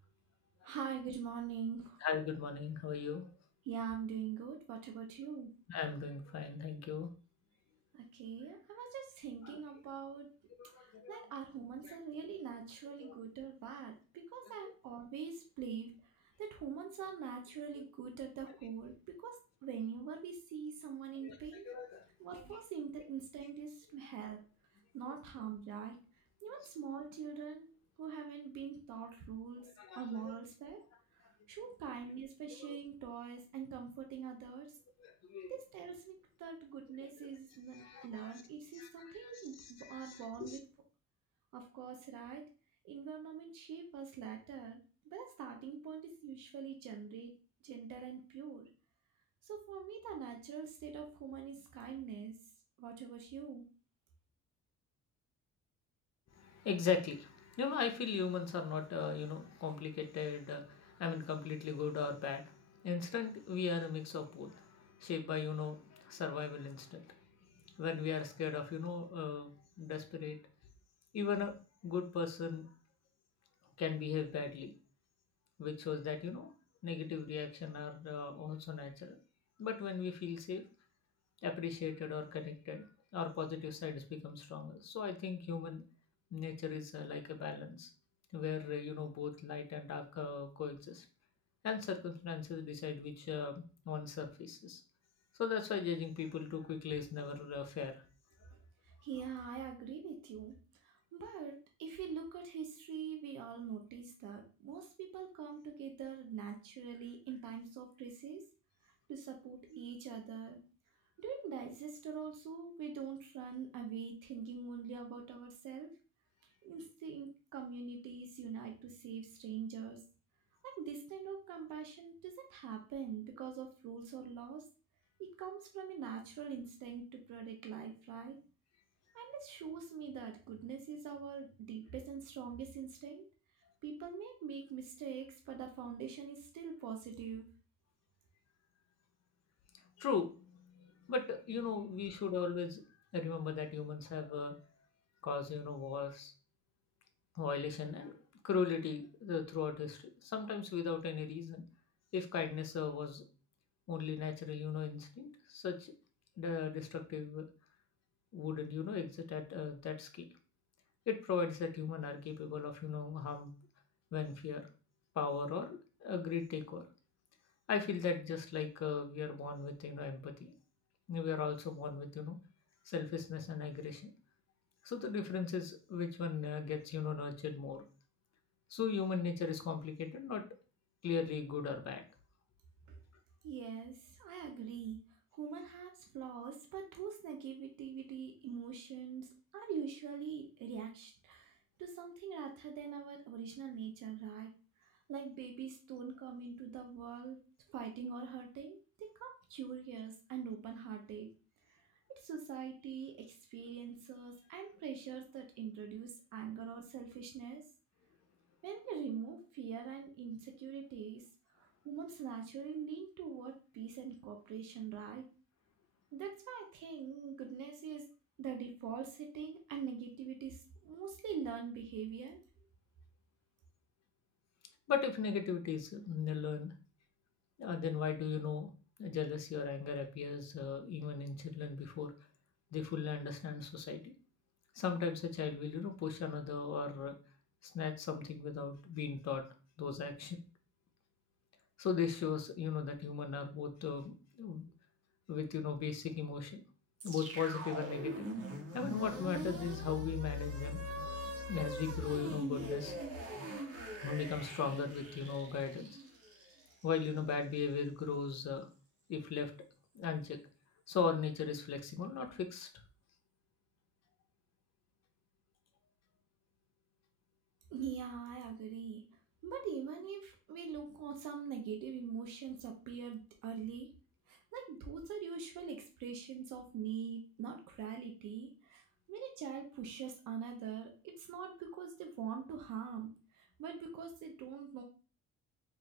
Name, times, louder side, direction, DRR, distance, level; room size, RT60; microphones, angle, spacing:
voice 1, 0.6-2.0 3.6-5.5 7.9-10.3 10.8-15.9 16.4-21.7 22.2-24.4 24.9-26.0 26.4-27.7 28.0-29.6 29.9-30.8 31.5-34.7 35.5-40.6 41.5-42.4 42.8-44.8 45.1-47.3 47.6-48.7 49.4-52.4 52.8-53.6 98.8-100.6 100.8-108.5 109.1-110.6 111.2-115.9 116.6-120.0 120.6-124.7 125.2-128.4 129.1-133.3 133.8-137.5 182.9-183.0 183.4-185.0 185.3-194.5 194.8-197.4 197.7-201.3 201.7-201.8 202.1-207.6 208.6-211.2 211.6-215.3 216.1-218.1 218.4-222.4 267.7-269.1 269.4-273.9 274.3-278.8 279.1-284.8, right 7 dB, 85° right, 3 dB, 0.8 m, -44 dB
voice 2, 2.0-3.3 5.7-7.1 9.4-9.6 10.6-11.2 13.0-13.1 21.2-21.4 21.7-22.0 22.3-22.4 29.8-30.3 32.6-32.8 35.0-35.5 37.0-37.1 37.7-38.3 38.7-39.3 39.8-40.6 56.4-67.1 67.8-69.5 69.8-70.4 71.1-71.5 71.8-72.7 73.8-74.7 75.6-76.5 76.8-79.2 79.6-80.6 81.4-82.8 83.1-85.8 86.3-87.9 88.3-91.0 91.6-94.8 95.4-98.0 140.0-140.3 140.8-142.8 143.1-144.5 145.2-146.3 147.4-148.1 148.4-151.6 152.1-153.2 153.9-155.9 156.4-157.4 158.3-160.3 161.1-163.5 164.1-164.7 165.2-166.8 167.7-170.5 171.1-172.4 172.9-174.1 174.8-177.8 178.7-180.4 181.0-182.0 224.9-226.7 227.6-228.7 229.0-232.1 232.7-234.1 234.8-237.1 237.6-239.4 239.8-240.4 241.8-244.6 245.3-246.6 247.0-248.3 248.7-250.8 251.5-252.9 254.0-255.9 256.8-258.7 259.1-259.5 259.9-260.4 260.9-262.7, left 6 dB, 60° left, 6 dB, 0.9 m, -38 dB
sound 1, 247.0-257.2, equal, 50° right, 1.3 m, -42 dB
4.6 x 2.6 x 3.2 m, 0.35 s
cardioid pair, 90°, 30 cm